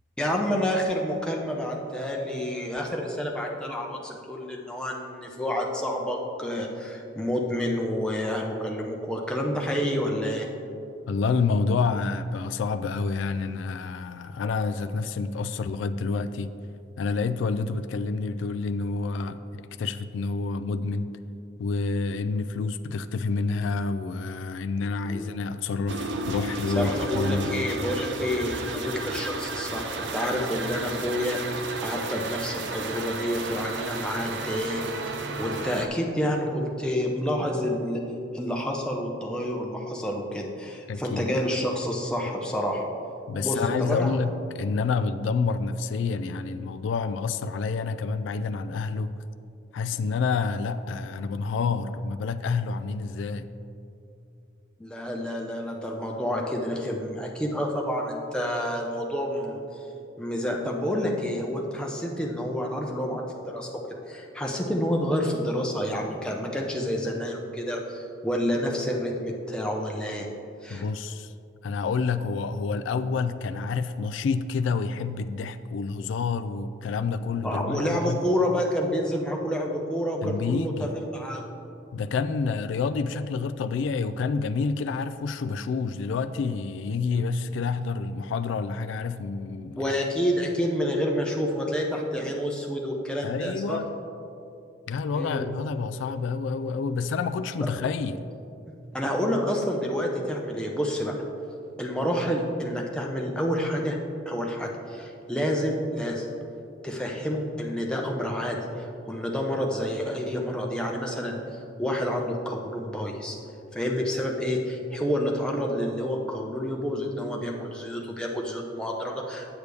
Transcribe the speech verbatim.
يا عم انا اخر مكالمه بعتها لي، اخر رساله بعتها لي على الواتس بتقول لي ان هو ان في واحد صاحبك آه، مدمن واهله كلموك، والكلام ده حقيقي ولا ايه؟ والله الموضوع بقى صعب قوي يعني انا انا ذات نفسي متأثر لغاية دلوقتي. انا لقيت والدته بتكلمني بتقول لي ان هو اكتشفت ان هو مدمن، وان فلوس بتختفي منها، وان انا عايز انا اتصرف اروح له سامع، بقول لك ايه بقول لك ايه انت جيت للشخص الصح. انت عارف ان انا اخويا قعدت بنفس التجربه دي وعانينا معاك ايه، وانت اكيد يعني كنت ملاحظ ال- اللي حصل والتغير اللي حصل وكده. فانت اكيد. جاي للشخص الصح بصراحه. بس انا بص طب عايز اقول لك انا ان انا متدمر نفسيا، يعني الموضوع مأثر عليا انا كمان بعيدا عن اهله. حاسس ان انا لا انا بنهار، ما بالك اهله عاملين ازاي. لا لا لا لا، ده الموضوع اكيد رخم، اكيد اه طبعا. انت الموضوع م- مزاج. طب بقول لك ايه، هو انت حسيت ان هو، انا عارف ان هو معاك في الدراسه وكده، حسيت ان هو اتغير في الدراسه؟ يعني كان ما كانش زي زمان وكده، ولا نفس الريتم بتاعه ولا ايه؟ بص، انا هقول لك، هو هو الاول كان عارف نشيط كده ويحب الضحك والهزار والكلام ده كله اه، ولعب دلوقتي. كوره بقى كان بينزل معاكم لعب كوره وكان كان كله بيجي. تمام معاكم. ده كان رياضي بشكل غير طبيعي وكان جميل كده، عارف وشه بشوش. دلوقتي يجي بس كده يحضر المحاضرة ولا حاجة، عارف م- واكيد اكيد من غير ما اشوفه هتلاقي تحت عينه اسود والكلام ده، صح؟ ايوه. لا، الوضع امم الوضع بقى صعب قوي قوي قوي، بس انا ما كنتش متخيل. انا هقول لك اصلا دلوقتي تعمل ايه. بص بقى، المراحل انك تعمل اول حاجه، اول حاجه لازم لازم تفهمه ان ده امر عادي، وان ده مرض زي اي مرض. يعني مثلا واحد عنده القولون بايظ، فاهمني بسبب ايه؟ هو اللي اتعرض للي هو القولون يبوظ، ان هو بياكل زيوت وبياكل زيوت مهدرجه.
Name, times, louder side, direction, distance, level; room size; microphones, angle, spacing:
voice 1, 0.2-10.5 25.1-25.3 26.7-38.0 38.3-42.8 43.4-44.2 54.8-59.6 60.2-63.7 64.1-70.3 70.6-70.8 77.4-81.4 89.8-93.8 95.1-95.5 98.9-101.1 101.8-104.0 104.3-106.3 106.8-111.4 111.8-113.4 113.7-119.5, equal, 5° left, 0.7 m, -29 dB
voice 2, 11.1-16.5 17.0-21.1 21.6-27.6 40.9-41.4 43.3-49.1 49.7-53.5 70.7-71.3 71.6-78.2 80.2-80.9 81.9-89.9 93.2-93.9 94.9-98.3, left 4 dB, 80° left, 0.3 m, -28 dB
sound 1, 25.9-35.9, right 2 dB, 70° right, 0.5 m, -33 dB
8.1 x 8.0 x 3.5 m
head